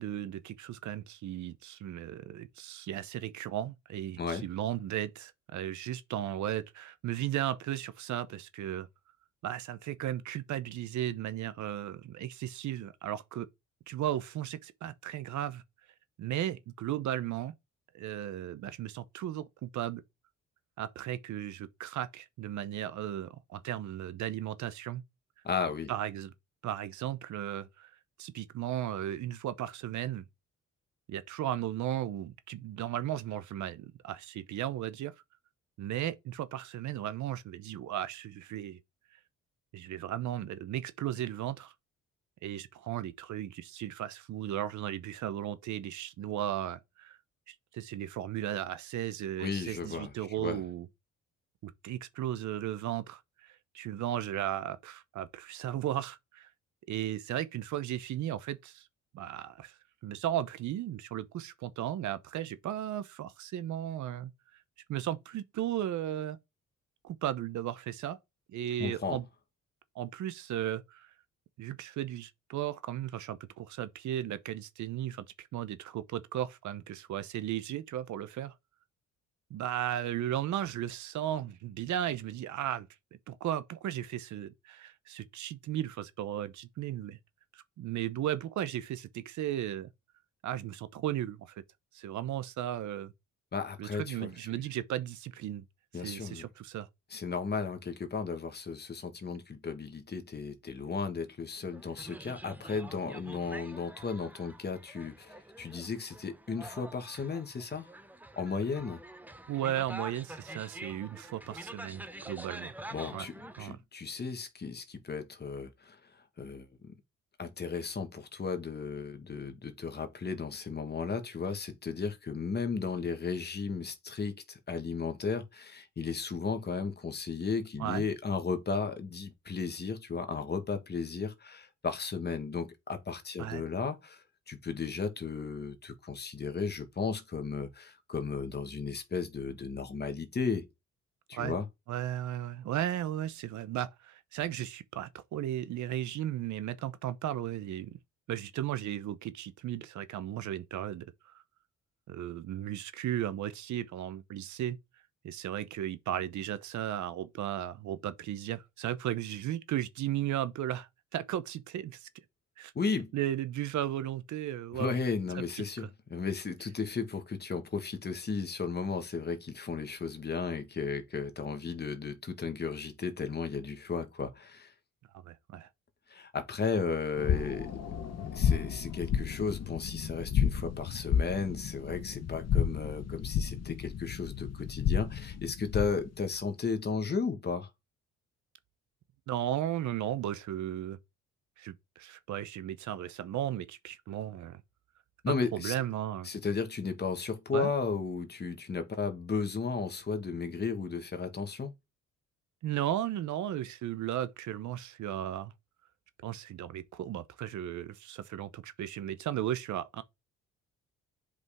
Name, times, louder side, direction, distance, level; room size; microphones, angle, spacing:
voice 1, 0.0-8.9 9.4-13.5 13.9-15.6 16.2-17.5 17.9-20.0 20.8-25.0 25.9-26.3 26.6-27.9 28.2-30.3 31.1-35.1 35.8-38.8 39.7-41.7 42.4-47.2 47.5-50.9 51.6-56.5 56.9-58.8 59.1-59.7 60.0-64.3 64.9-66.4 67.0-68.2 68.5-69.2 69.9-71.1 71.6-78.5 79.5-82.9 83.3-87.2 87.5-89.9 90.4-91.6 91.9-93.1 93.8-95.6 95.9-96.9 109.5-112.7 113.1-113.3 113.6-113.8 127.8-128.0 133.4-133.6 141.3-141.5 141.9-148.0 148.3-151.1 152.1-154.8 155.2-162.1 162.6-162.7 163.1-165.0 165.3-165.4 165.8-165.9 175.2-175.7 189.3-191.0 191.6-194.6 195.5-196.3 197.5-197.7 202.6-205.5 206.2-210.0, right 12 dB, 70° right, 0.8 m, -35 dB
voice 2, 25.4-25.9 49.4-50.1 50.4-50.6 68.8-69.2 93.5-94.3 95.9-96.4 97.1-107.9 108.4-109.0 112.9-116.0 116.4-116.7 117.4-140.6 141.3-141.6 162.7-163.1 164.7-174.7 176.1-177.7 178.3-187.7 195.2-195.7 196.2-201.7, left 5 dB, 35° left, 1.6 m, -35 dB
sound 1, 101.6-113.6, right 1 dB, 5° right, 0.8 m, -47 dB
sound 2, 177.2-186.1, left 8 dB, 55° left, 0.9 m, -31 dB
7.9 x 5.2 x 3.5 m
cardioid pair, 90°, 30 cm